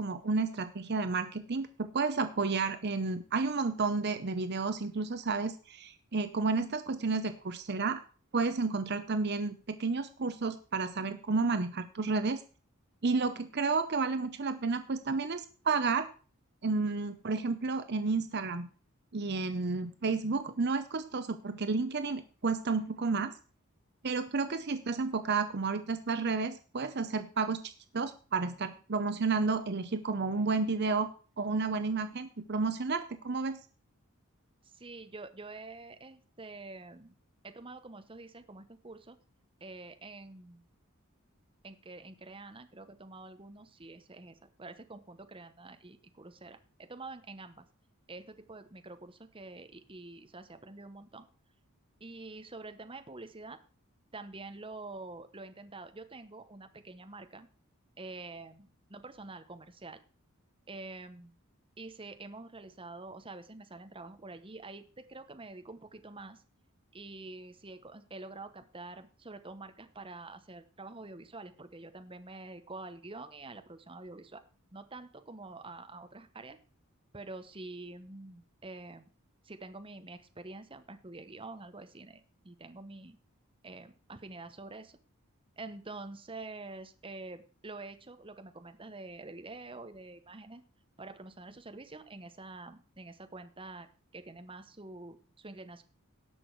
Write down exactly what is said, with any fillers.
como una estrategia de marketing, te puedes apoyar en... Hay un montón de, de videos, incluso, ¿sabes? Eh, como en estas cuestiones de Coursera, puedes encontrar también pequeños cursos para saber cómo manejar tus redes. Y lo que creo que vale mucho la pena, pues también es pagar, en, por ejemplo, en Instagram y en Facebook. No es costoso porque LinkedIn cuesta un poco más, pero creo que si estás enfocada como ahorita estas redes, puedes hacer pagos chiquitos para estar promocionando, elegir como un buen video o una buena imagen y promocionarte. ¿Cómo ves? Sí, yo, yo he, este, he tomado, como estos dices, como estos cursos eh, en, en, en Creana. Creo que he tomado algunos, sí, ese es esa. A veces confundo Creana y, y Coursera. He tomado en, en ambas este tipo de microcursos que, y, y o sea, se ha aprendido un montón. Y sobre el tema de publicidad, también lo, lo he intentado. Yo tengo una pequeña marca, eh, no personal, comercial. Eh, y se, hemos realizado, o sea, a veces me salen trabajos por allí. Ahí te, creo que me dedico un poquito más. Y sí he, he logrado captar, sobre todo, marcas para hacer trabajos audiovisuales, porque yo también me dedico al guión y a la producción audiovisual. No tanto como a, a otras áreas, pero sí, eh, sí tengo mi, mi experiencia. Estudié guión, algo de cine, y tengo mi... Eh, afinidad sobre eso. Entonces eh, lo he hecho, lo que me comentas de, de video y de imágenes, para promocionar esos servicios en esa, en esa cuenta que tiene más su, su inclinación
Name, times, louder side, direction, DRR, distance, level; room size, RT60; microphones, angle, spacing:
voice 1, 0.0-8.0 8.3-12.4 13.0-16.1 16.6-18.7 19.1-23.3 24.0-31.1 31.4-33.6, right 4 dB, 50° right, 10 dB, 0.7 m, -31 dB
voice 2, 34.7-37.1 37.4-39.2 39.6-40.6 41.6-47.7 48.1-51.3 52.0-53.6 54.1-57.5 58.0-60.0 60.7-61.4 61.8-66.4 66.9-74.4 74.7-76.6 77.1-79.1 79.4-83.2 83.6-85.0 85.6-90.6 91.0-93.9 94.1-95.8, right 2 dB, 25° right, 8 dB, 1.0 m, -47 dB
17.5 x 6.2 x 4.6 m, 0.38 s
head